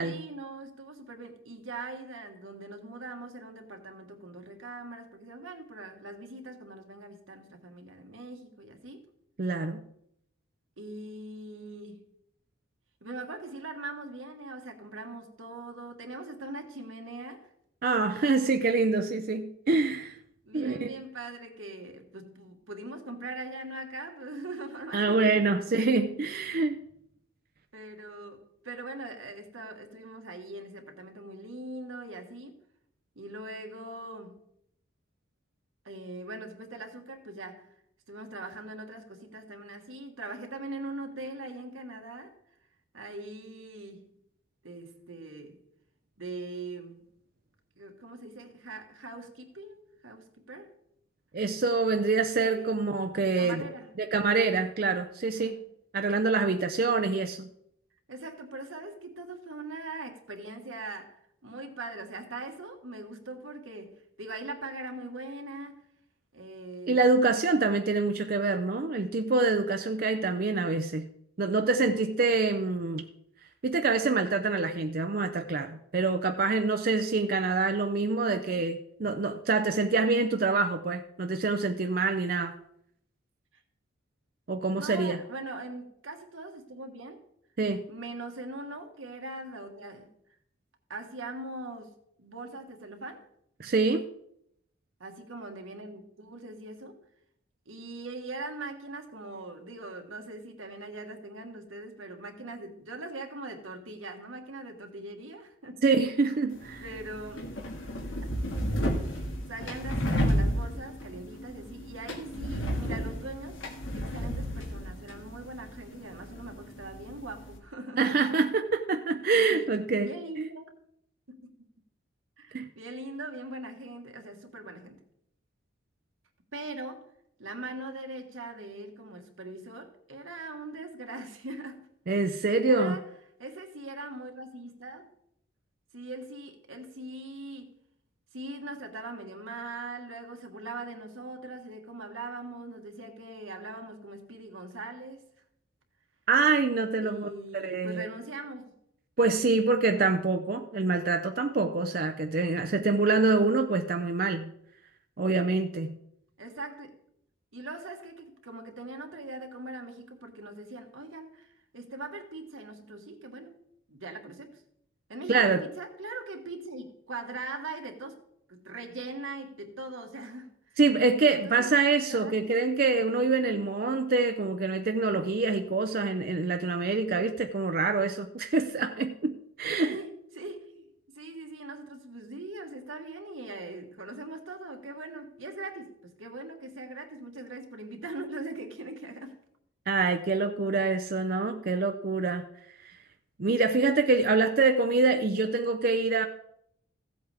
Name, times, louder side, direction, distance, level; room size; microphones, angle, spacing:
voice 1, 0.0-9.0 10.8-12.0 13.0-17.5 20.5-25.6 27.7-32.6 33.1-34.4 35.8-37.7 38.1-42.3 42.9-44.1 44.6-45.6 46.2-47.0 47.8-50.7 52.4-52.8 53.4-53.9 55.4-55.6 58.1-65.8 66.3-67.3 78.2-78.6 84.8-87.2 87.9-90.1 90.9-91.9 92.2-93.2 95.0-97.0 97.7-105.8 106.8-107.5 109.5-113.6 113.9-118.0 119.3-119.7 120.0-120.8 121.3-121.5 122.4-125.0 126.5-127.1 127.4-131.9 132.2-133.0 133.4-135.1 135.9-137.8 138.3-145.2 147.0-148.7 156.4-157.0 157.5-161.5 161.7-163.6 163.9-164.6 165.1-168.2 168.5-170.5 171.3-171.7 172.1-172.6 179.8-180.9 181.1-189.3, right 2 dB, 90° right, 1.5 m, -41 dB
voice 2, 9.4-9.8 17.8-20.1 20.5-20.9 24.9-26.8 51.3-53.6 54.0-55.6 55.9-57.5 66.9-71.1 71.4-73.0 73.6-82.5 84.5-85.2 87.6-87.8 93.6-94.1 105.8-106.8 118.0-120.5 122.5-122.7 132.1-133.0 146.3-147.3 147.5-148.1 149.2-154.5 155.2-156.0 165.3-165.6 170.8-180.0 189.9-192.4 192.8-192.9 193.4-196.3, right 3 dB, 45° right, 0.5 m, -26 dB
sound 1, 106.5-117.6, equal, 75° left, 1.9 m, -33 dB
15.5 x 8.0 x 3.4 m
head